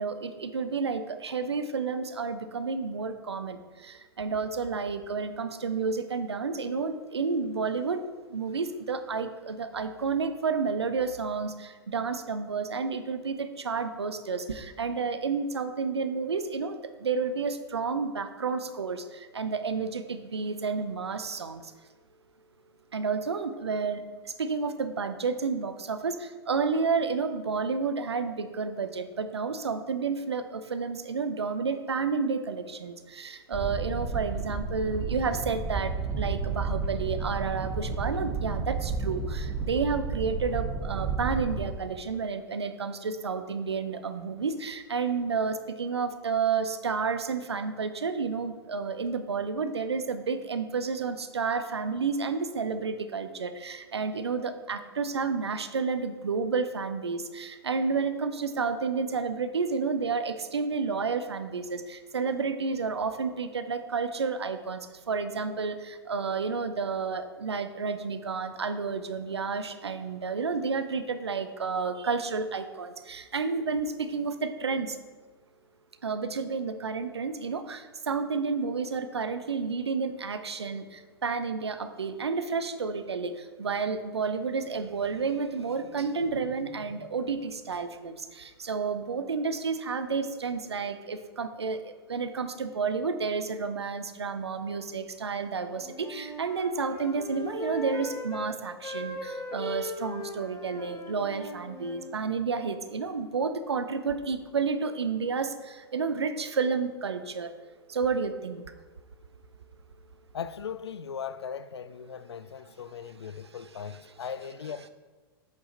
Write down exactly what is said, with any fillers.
know, it, it will be like heavy films are becoming more common. And also like when it comes to music and dance, you know, in Bollywood movies, the i- the iconic for melodious songs, dance numbers, and it will be the chart busters. And uh, in South Indian movies, you know, th- there will be a strong background scores and the energetic beats and mass songs. And also, where speaking of the budgets and box office, earlier, you know, Bollywood had bigger budget, but now South Indian fil- uh, films, you know, dominate pan India collections. Uh, you know, for example, you have said that like Bahubali, RRR, Pushpa. No, yeah, that's true. They have created a uh, pan India collection when it when it comes to South Indian uh, movies. And uh, speaking of the stars and fan culture, you know, uh, in the Bollywood, there is a big emphasis on star families and the celebrity culture. And you know, the actors have national and global fan base. And when it comes to South Indian celebrities, you know, they are extremely loyal fan bases. Celebrities are often treated like cultural icons. For example, uh, you know, the like Rajnikant, Allu Arjun, Yash, and uh, you know, they are treated like uh, cultural icons. And when speaking of the trends, uh, which will be in the current trends, you know, South Indian movies are currently leading in action, pan India appeal, and fresh storytelling, while Bollywood is evolving with more content driven and O T T style films. So both industries have their strengths. Like if com- uh, when it comes to Bollywood, there is a romance, drama, music, style, diversity. And then South India cinema, you know, there is mass action, uh, strong storytelling, loyal fan base, pan India hits. You know, both contribute equally to India's, you know, rich film culture. So what do you think? Absolutely, you are correct, and you have mentioned so many beautiful points. I really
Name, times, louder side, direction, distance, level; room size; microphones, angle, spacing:
voice 1, 0.0-8.0 8.3-21.7 22.9-75.0 76.0-107.5 107.9-108.6, right 5 dB, 85° right, 0.6 m, -31 dB
sound 1, 33.5-41.6, right 4 dB, 25° right, 0.9 m, -32 dB
Wind instrument woodwind instrument, 95.7-98.6 98.8-102.1, left 1 dB, 20° left, 1.0 m, -39 dB
voice 2, 110.3-114.9, left 7 dB, 80° left, 0.4 m, -38 dB
8.0 x 4.9 x 3.9 m
hypercardioid pair, 105°, 13 cm